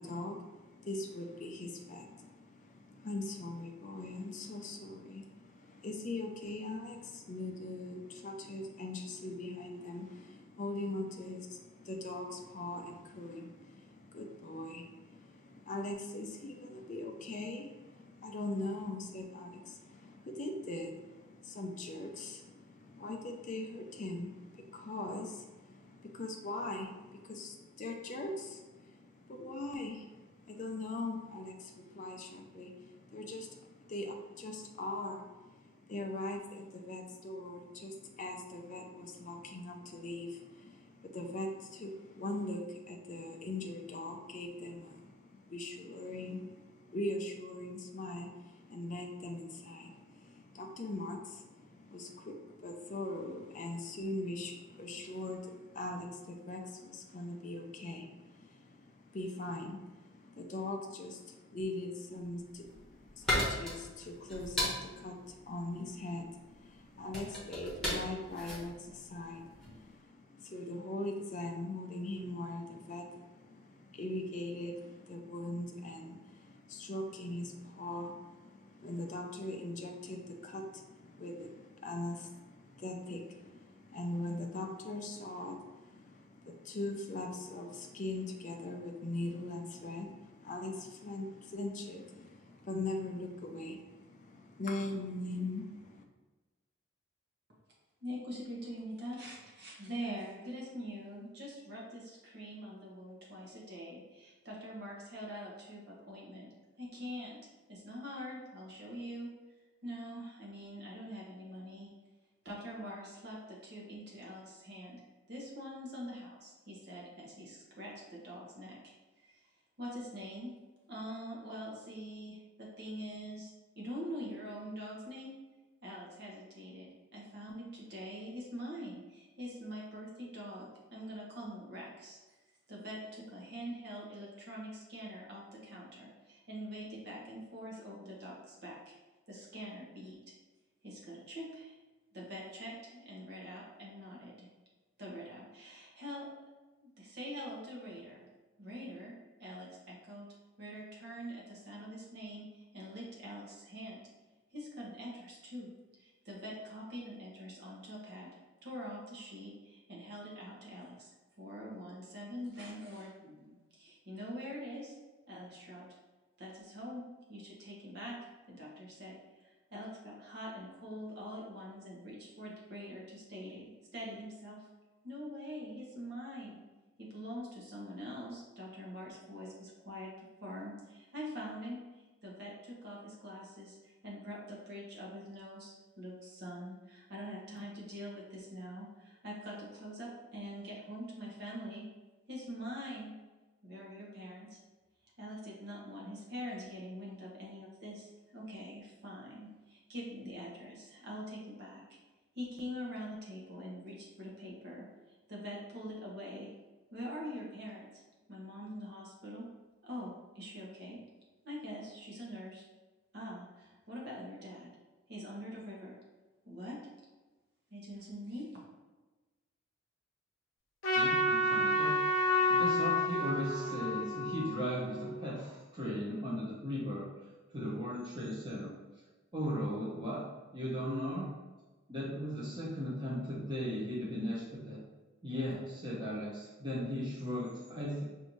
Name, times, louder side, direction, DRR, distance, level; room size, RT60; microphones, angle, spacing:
voice 1, 0.0-96.0, left 2 dB, 40° left, 2 dB, 0.4 m, -41 dB
sound 1, 62.4-69.8, left 1 dB, 5° left, 1.1 m, -37 dB
voice 2, 98.0-106.5 106.8-107.4 107.7-109.3 109.8-111.9 112.4-115.0 115.3-118.9 119.2-119.4 119.8-120.5 120.9-125.3 125.8-132.2 132.7-138.9 139.3-140.3 140.8-141.8 142.1-144.5 145.0-146.3 146.8-148.3 148.6-149.1 149.4-150.3 150.6-154.0 154.5-155.7 156.0-158.3 158.6-161.1 161.4-164.9 165.3-165.9 166.4-167.0 167.3-168.2 168.5-174.7 175.0-176.6 177.0-180.1 180.4-191.9 192.3-193.1 193.6-194.6 195.2-201.8 202.3-204.8 205.3-206.5 206.9-208.0 208.3-209.5 209.8-211.0 211.4-212.6 213.1-214.7 215.1-216.0 216.4-216.8 217.7-218.6, equal, 55° right, -3 dB, 1.2 m, -44 dB
Trumpet, 220.8-225.2, left 1 dB, 85° left, 0.9 m, -30 dB
voice 3, 221.0-222.0 222.2-227.1 227.5-228.7 229.3-230.2 230.5-231.3 231.9-234.8 235.2-238.0, equal, 20° right, -6 dB, 0.9 m, -37 dB
5.3 x 2.6 x 3.0 m, 1.2 s
head